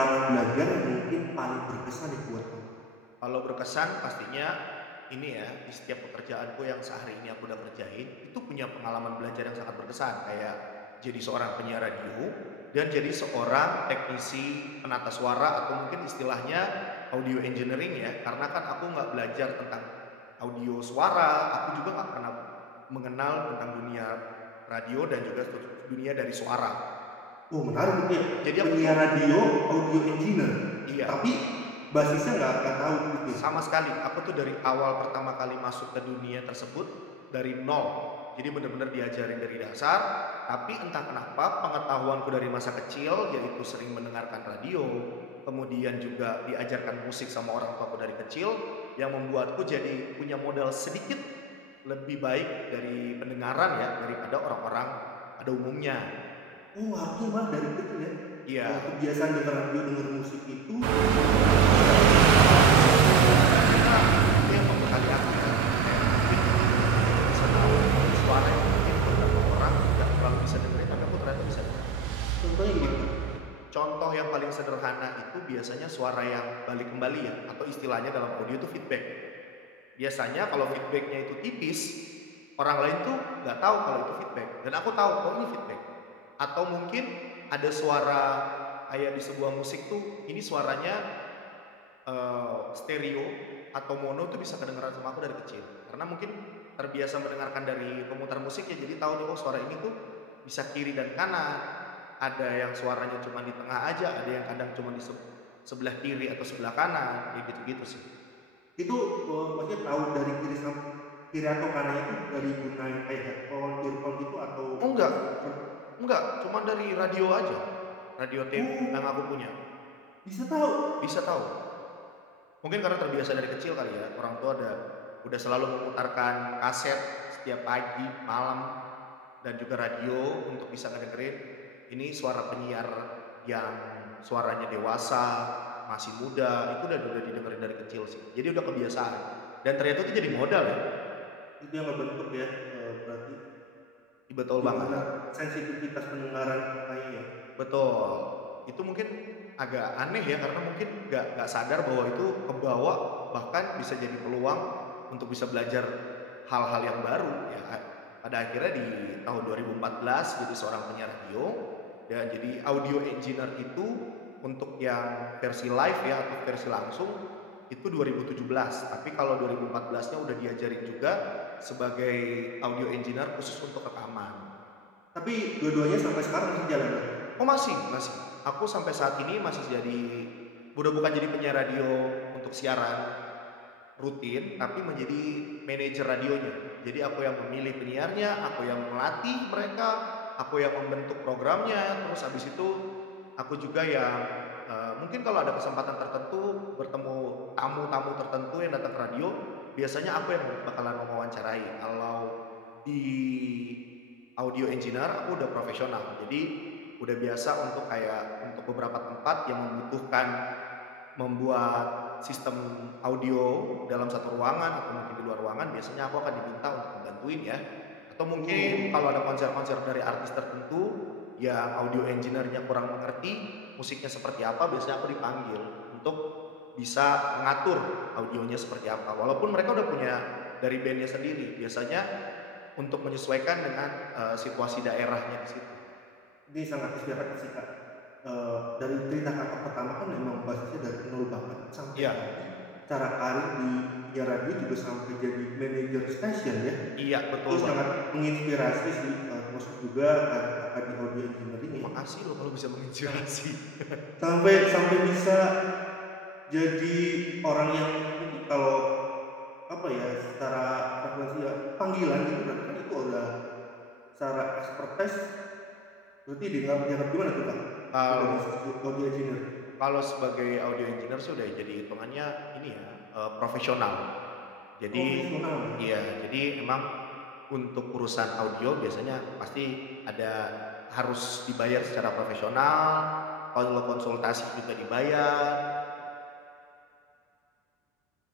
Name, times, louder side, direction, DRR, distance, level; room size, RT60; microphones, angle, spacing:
voice 1, 0.0-2.6 27.5-28.2 28.6-30.5 31.1-31.4 31.9-33.4 56.7-58.1 58.6-60.9 61.2-62.8 72.4-72.9 80.7-80.8 108.8-110.8 111.3-115.1 118.5-118.9 120.3-120.7 141.7-143.4 144.6-145.0 145.3-145.6 145.9-147.2 175.1-177.0 218.4-218.9 236.5-237.2 237.5-237.6 238.2-242.3 242.9-246.7 247.5-247.8 248.1-251.9 253.0-253.2 254.2-255.5 256.5-258.8 259.7-263.3 264.2-265.2 266.3-267.5 268.1-268.4 268.6-269.4 274.9-275.8, left 1 dB, 10° left, -7 dB, 1.0 m, -29 dB
voice 2, 3.2-4.6 5.1-8.1 8.3-10.6 11.0-12.3 12.7-16.7 17.1-19.9 20.4-22.4 22.9-24.2 24.7-25.5 25.8-26.8 28.4-29.0 30.9-31.1 33.3-36.9 37.3-37.9 38.4-40.1 40.5-45.1 45.5-48.6 49.0-51.2 51.8-54.9 55.4-56.2 58.5-58.9 63.2-64.1 64.5-66.5 67.2-67.8 68.1-71.8 72.8-72.9 73.7-79.0 80.0-81.9 82.6-85.8 86.4-87.1 87.5-88.4 88.9-91.0 92.1-93.3 93.7-96.4 96.8-99.9 100.4-101.7 102.2-105.2 105.7-108.0 112.4-112.5 114.8-115.1 116.0-117.6 118.2-118.7 118.9-119.5 121.0-121.5 122.6-124.8 125.2-127.0 127.5-128.8 129.4-131.4 131.9-133.1 133.4-135.5 135.9-139.2 139.6-140.8 144.3-145.0 147.6-148.4 148.8-149.2 149.6-153.0 153.3-154.7 155.1-156.0 156.4-157.8 158.2-161.6 162.1-164.0 164.4-167.2 167.8-171.2 171.6-174.5 177.4-180.3 180.8-183.2 184.0-190.0 190.4-192.8 193.4-199.3 199.7-202.3 202.9-203.8 204.4-206.5 207.0-210.4 211.2-211.9 212.2-217.6 218.2-220.9 221.4-223.4 223.8-226.2 226.8-227.9 228.1-230.2 230.6-232.1 232.8-235.5 242.0-242.2 247.0-247.8 251.7-253.6 253.9-254.0 267.9-268.4 269.8-274.0 274.8-275.3 275.8-276.9 277.5-279.8 280.1-280.5 280.9-283.1 283.5-285.6, left 7 dB, 85° left, 5 dB, 0.5 m, -31 dB
sound 1, 60.8-73.4, right 6 dB, 70° right, 0.5 m, -23 dB
8.2 x 5.5 x 2.6 m, 2.6 s
hypercardioid pair, 85°, 8 cm